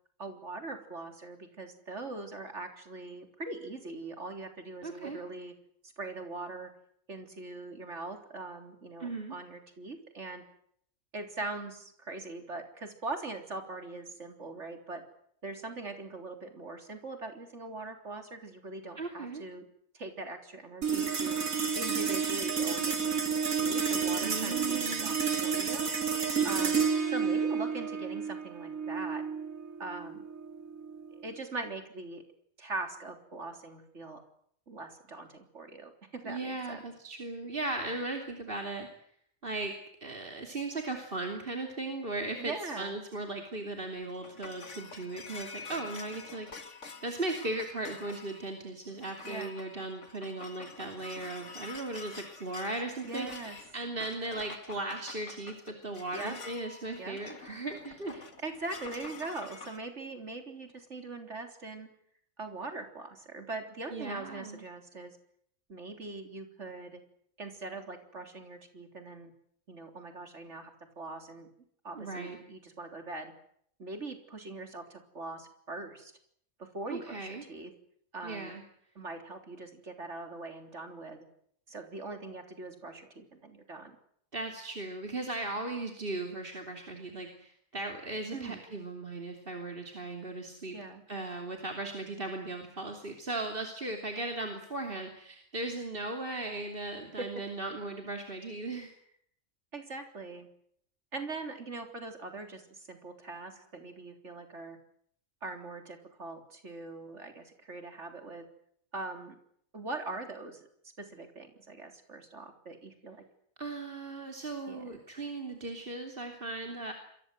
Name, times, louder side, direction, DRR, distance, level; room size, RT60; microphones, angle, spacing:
voice 1, 0.2-5.5 5.8-6.7 7.1-10.4 11.1-15.0 15.4-19.7 19.9-21.4 21.8-25.9 26.4-29.2 29.8-30.3 31.1-32.2 32.6-34.2 34.7-36.8 42.4-43.0 45.7-45.8 49.2-49.5 53.0-53.6 56.1-56.4 57.0-57.2 58.2-61.9 62.4-65.2 65.7-67.0 67.4-69.3 69.7-71.5 71.8-73.3 73.8-76.1 76.6-77.7 78.1-78.5 79.0-81.3 81.7-84.0 88.3-88.6 90.7-91.0 97.2-97.3 99.7-100.5 101.1-104.8 105.4-108.5 108.9-109.4 109.7-110.7 111.0-113.2 114.7-115.0, right 3 dB, 55° right, 5 dB, 3.9 m, -41 dB
voice 2, 4.8-5.2 9.0-9.3 19.0-19.4 24.2-25.2 36.2-38.9 39.4-39.7 40.0-46.7 47.0-58.2 63.9-64.6 71.9-72.4 76.9-77.4 78.2-78.6 84.3-90.7 91.1-98.9 113.6-116.9, right 2 dB, 40° right, 3 dB, 3.1 m, -37 dB
sound 1, 20.8-31.4, right 6 dB, 85° right, 3.1 m, -31 dB
sound 2, 43.8-59.8, left 4 dB, 60° left, 2.4 m, -48 dB
28.0 x 22.5 x 8.0 m, 0.69 s
omnidirectional pair, 1.4 m